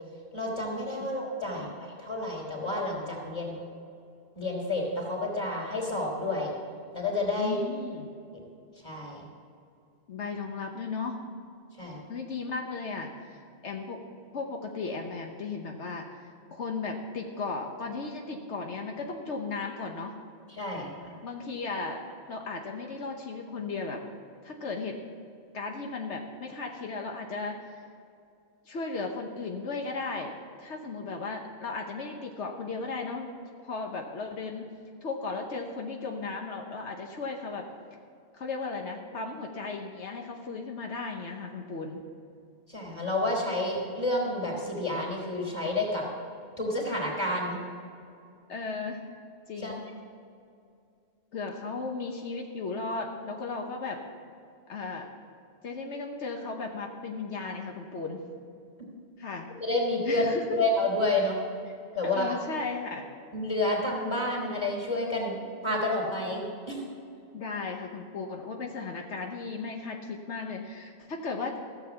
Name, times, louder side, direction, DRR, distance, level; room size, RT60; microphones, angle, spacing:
voice 1, 0.3-1.7 2.0-3.6 4.4-6.5 6.9-7.6 8.8-9.2 11.8-12.0 20.5-20.9 42.7-46.0 46.6-47.6 49.6-49.7 59.6-61.4 61.9-62.4 63.3-66.4 66.7-66.8, left 2 dB, 25° left, -1 dB, 3.2 m, -29 dB
voice 2, 7.4-8.1 10.1-11.2 12.1-14.0 14.3-16.1 16.5-20.2 21.2-22.0 22.3-24.0 24.4-25.0 25.5-27.6 28.7-30.3 30.6-33.3 33.6-34.7 35.0-37.6 38.3-42.0 48.5-49.0 49.5-49.9 51.3-54.0 54.7-55.1 55.6-58.2 59.2-59.5 60.0-60.4 62.0-63.1 67.3-71.6, left 4 dB, 80° left, 2 dB, 1.3 m, -35 dB
15.5 x 7.3 x 7.0 m, 2.5 s
omnidirectional pair, 1.2 m